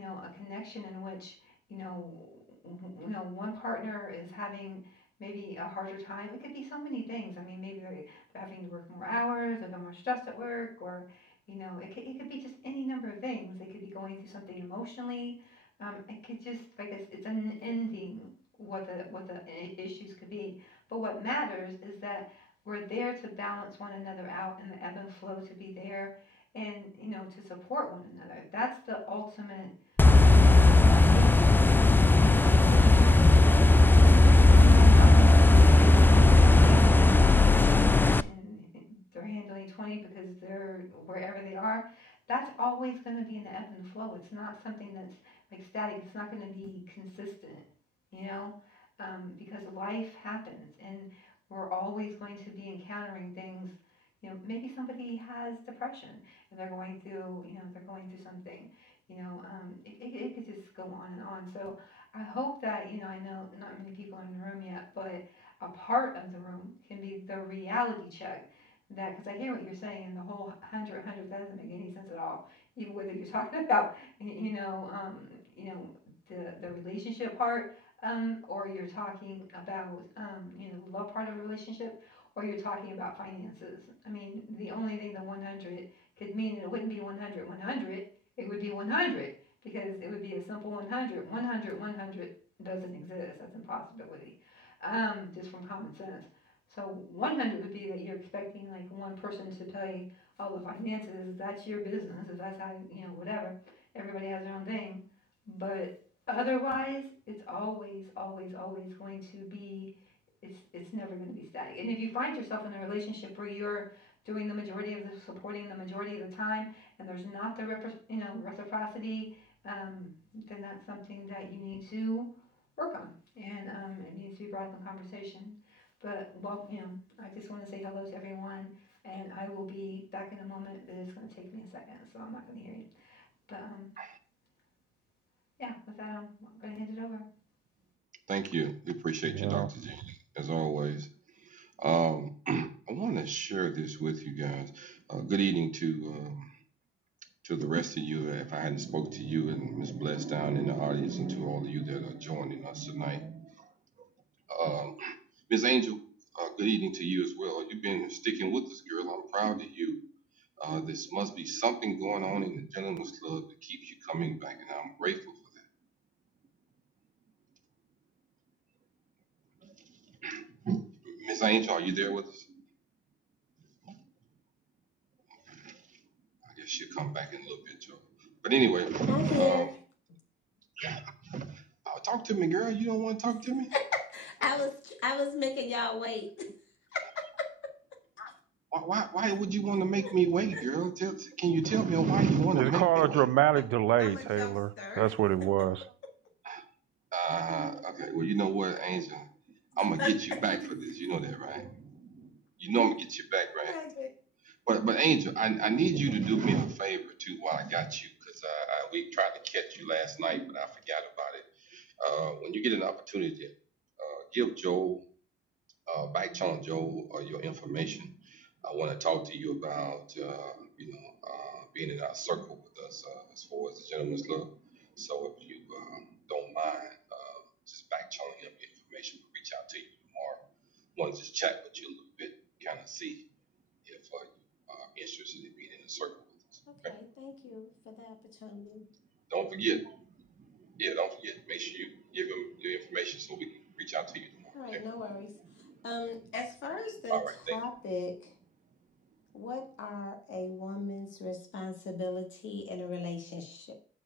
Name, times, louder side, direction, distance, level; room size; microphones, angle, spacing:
voice 1, 0.0-2.3 2.6-18.3 18.6-29.7 30.3-31.5 32.0-47.6 48.1-53.7 54.2-75.3 75.6-75.9 76.3-88.0 88.4-89.3 89.6-92.3 92.6-96.3 96.7-105.0 105.5-105.9 106.3-109.9 110.4-122.3 122.8-128.7 129.0-133.9 135.6-137.2, left 1 dB, 55° left, 4.5 m, -38 dB
sound 1, 30.0-38.2, left 2 dB, 10° left, 0.3 m, -18 dB
voice 2, 138.3-141.1 141.5-146.5 147.4-153.5 154.5-155.2 155.5-156.1 156.3-160.1 160.6-165.3 169.6-169.7 170.2-172.4 173.9-174.0 175.5-175.8 176.4-179.7 180.8-183.7 188.7-193.3 196.4-196.7 197.1-199.2 199.7-202.3 202.6-203.8 204.7-211.4 211.7-213.5 214.0-215.0 215.9-224.5 225.0-227.4 227.7-229.1 229.4-229.8 230.1-230.4 231.0-232.3 232.6-233.1 233.9-234.3 234.7-236.1 236.8-237.0 239.3-240.0 240.7-245.2 245.6-245.7 247.1-247.6, right 6 dB, 40° right, 1.2 m, -33 dB
voice 3, 139.4-139.7 192.5-194.7 195.0-195.8, right 15 dB, 85° right, 0.5 m, -26 dB
voice 4, 179.1-179.7 183.7-183.8 184.1-186.5 186.9-187.2 188.2-188.3 190.0-190.1 190.5-190.6 194.0-195.1 200.0-200.1 203.6-204.1 236.9-238.1 238.4-238.8 244.5-245.3 245.8-247.2 247.5-248.2 249.3-253.7, left 4 dB, 70° left, 1.7 m, -35 dB
7.5 x 4.7 x 6.7 m
cardioid pair, 90°, 20 cm